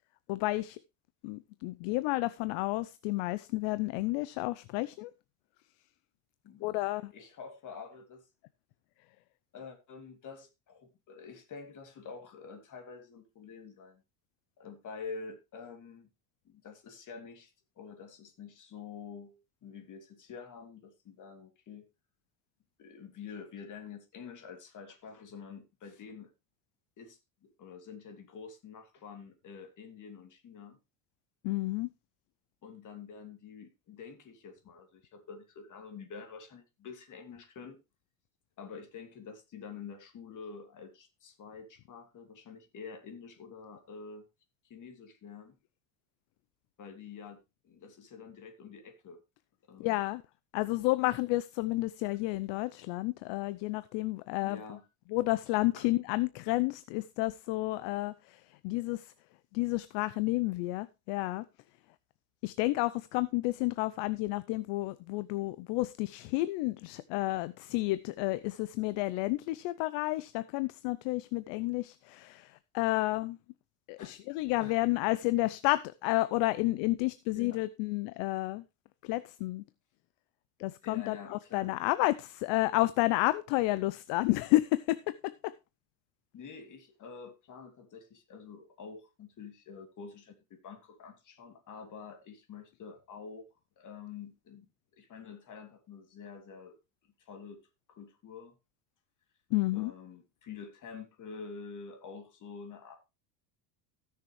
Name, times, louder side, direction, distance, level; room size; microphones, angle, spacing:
voice 1, 0.3-0.8 1.2-5.1 6.6-7.1 31.4-31.9 49.8-50.2 50.5-54.6 55.1-59.1 59.5-61.5 62.4-73.4 73.9-78.6 79.0-79.6 80.6-85.5 99.5-99.9, left 19 dB, 60° left, 0.7 m, -31 dB
voice 2, 7.1-8.2 9.5-14.0 14.6-16.1 16.4-17.5 17.8-21.9 22.8-26.3 27.0-30.8 32.6-37.8 38.6-44.3 44.7-45.6 46.8-49.2 49.7-50.0 54.4-54.8 55.8-55.9 74.0-74.1 74.6-74.8 77.3-77.6 80.8-81.7 86.3-93.5 93.8-94.7 94.9-96.8 97.2-97.6 97.9-98.5 99.7-103.0, left 5 dB, 35° left, 2.8 m, -47 dB
16.0 x 6.7 x 3.2 m
cardioid pair, 135°, 49 cm